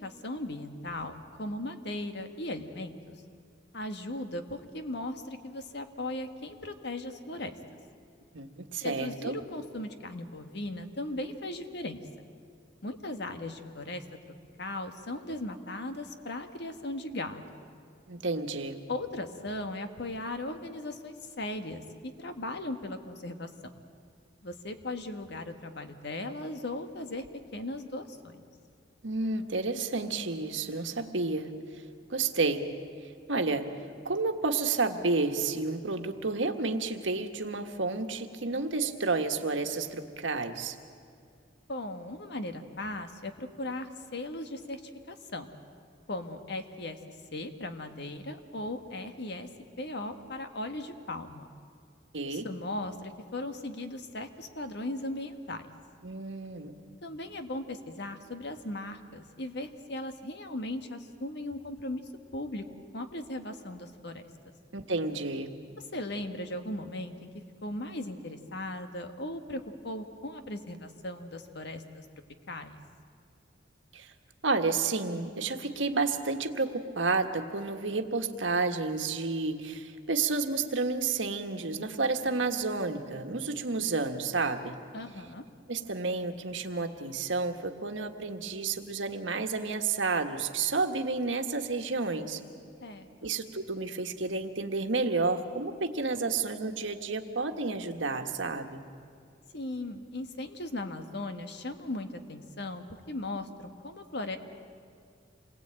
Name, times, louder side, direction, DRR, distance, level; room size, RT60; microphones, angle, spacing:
voice 1, 0.0-3.1 3.7-7.5 8.8-12.0 12.8-17.6 18.9-23.5 24.4-27.3 27.5-28.4 41.7-45.5 46.1-47.0 47.3-49.5 49.8-51.4 52.2-55.7 57.0-62.0 62.3-62.6 62.9-64.2 65.8-67.3 67.6-72.0 72.5-72.8 84.9-85.4 92.8-93.3 99.5-104.4, left 1 dB, 65° left, 7 dB, 1.6 m, -38 dB
voice 2, 8.3-9.4 18.1-18.8 29.0-31.5 32.1-32.6 33.3-33.7 34.0-40.8 52.1-52.5 56.0-56.7 64.7-65.5 73.9-74.1 74.4-84.8 85.7-92.4 93.2-98.8, right 3 dB, 85° right, 6 dB, 1.5 m, -31 dB
27.5 x 20.5 x 8.9 m, 2.3 s
head